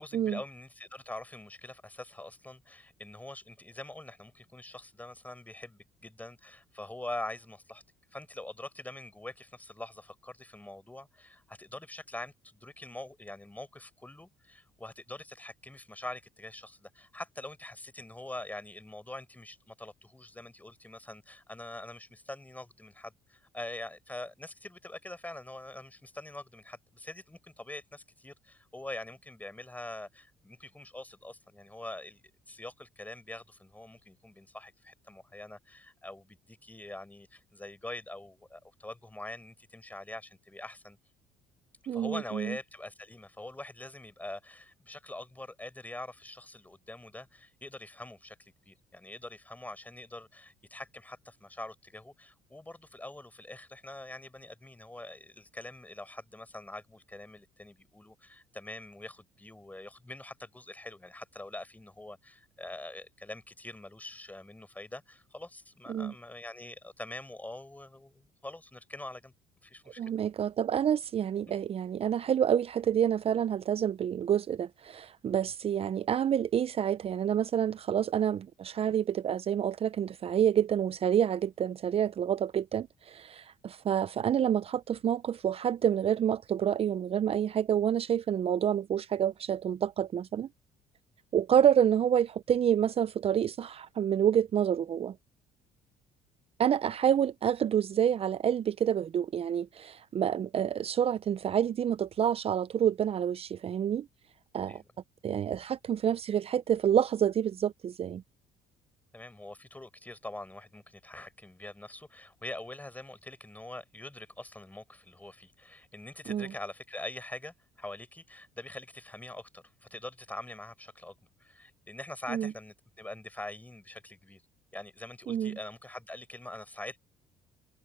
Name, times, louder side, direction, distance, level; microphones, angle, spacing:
voice 1, 0.0-7.8 8.1-41.0 41.9-69.3 69.6-70.1 104.7-104.8 109.1-124.4 124.7-127.0, left 1 dB, 10° left, 5.4 m, -44 dB
voice 2, 41.9-42.6 65.9-66.1 70.0-90.5 91.3-95.2 96.6-104.1 104.5-104.8 105.2-108.2 116.3-116.5 122.3-122.5 125.3-125.6, right 9 dB, 45° right, 0.7 m, -28 dB
hypercardioid pair, 60°, 14 cm